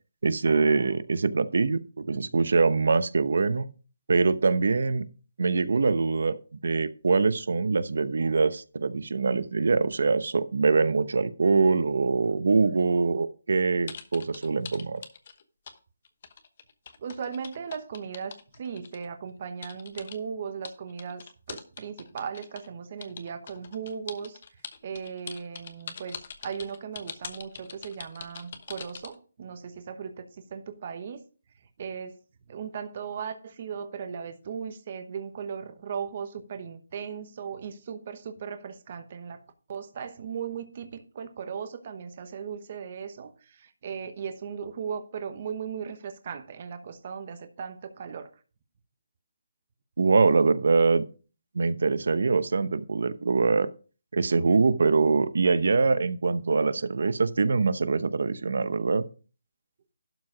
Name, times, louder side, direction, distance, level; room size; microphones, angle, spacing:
voice 1, 0.2-3.6 4.1-5.1 5.4-15.0 50.0-51.0 51.5-53.7 54.1-59.0, right 4 dB, 70° right, 0.8 m, -24 dB
sound 1, 13.9-15.8 16.0-19.1 19.6-20.2 20.6-22.7 23.0-29.1, left 6 dB, 40° left, 1.1 m, -42 dB
voice 2, 17.0-24.4 24.8-31.2 31.8-32.2 32.5-39.4 39.7-48.3, right 6 dB, 35° right, 1.0 m, -37 dB
12.0 x 4.8 x 4.9 m
hypercardioid pair, 170°, 0 cm